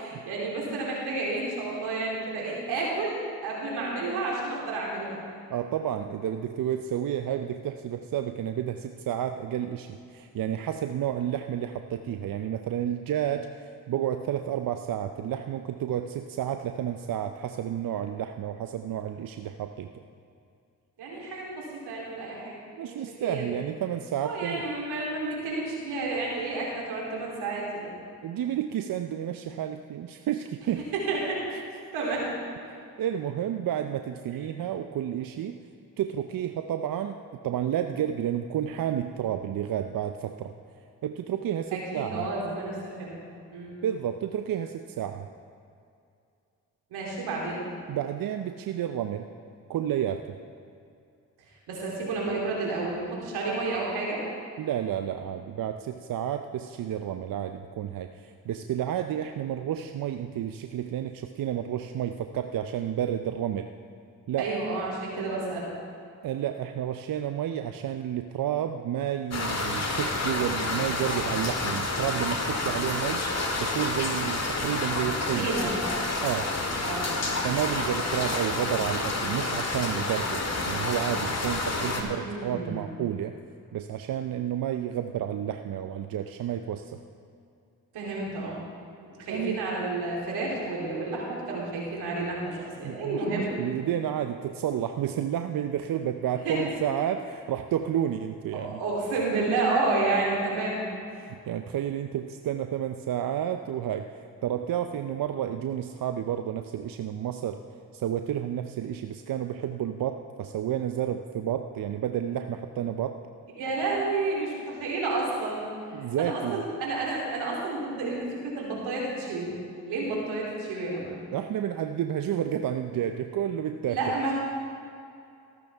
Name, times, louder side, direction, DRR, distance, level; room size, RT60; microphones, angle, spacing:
voice 1, 0.0-5.2 21.0-22.5 22.8-23.4 24.2-27.9 31.1-31.4 31.9-32.3 34.3-34.4 41.7-43.2 43.5-43.8 46.9-47.6 51.7-54.2 64.4-65.7 75.3-75.8 76.8-77.0 81.7-83.0 87.9-88.6 89.0-93.5 96.4-96.6 98.5-100.8 113.6-115.7 116.2-119.5 119.8-121.2 123.9-124.3, right 3 dB, 80° right, -4 dB, 3.2 m, -30 dB
voice 2, 5.5-19.9 22.8-24.6 28.2-30.8 31.5-31.6 33.0-35.6 36.0-40.5 41.0-42.3 43.8-45.3 47.9-49.3 49.7-50.2 54.6-63.7 64.3-64.5 66.2-73.2 73.6-75.5 76.2-76.5 77.4-83.3 83.7-87.0 89.3-89.6 92.8-98.8 101.2-107.6 107.9-113.2 115.9-116.6 121.3-124.1, right 10 dB, 60° right, 7 dB, 0.6 m, -31 dB
sound 1, 69.3-82.0, left 2 dB, 40° left, 2.0 m, -29 dB
14.0 x 13.0 x 3.5 m, 2.5 s
supercardioid pair, 45°, 39 cm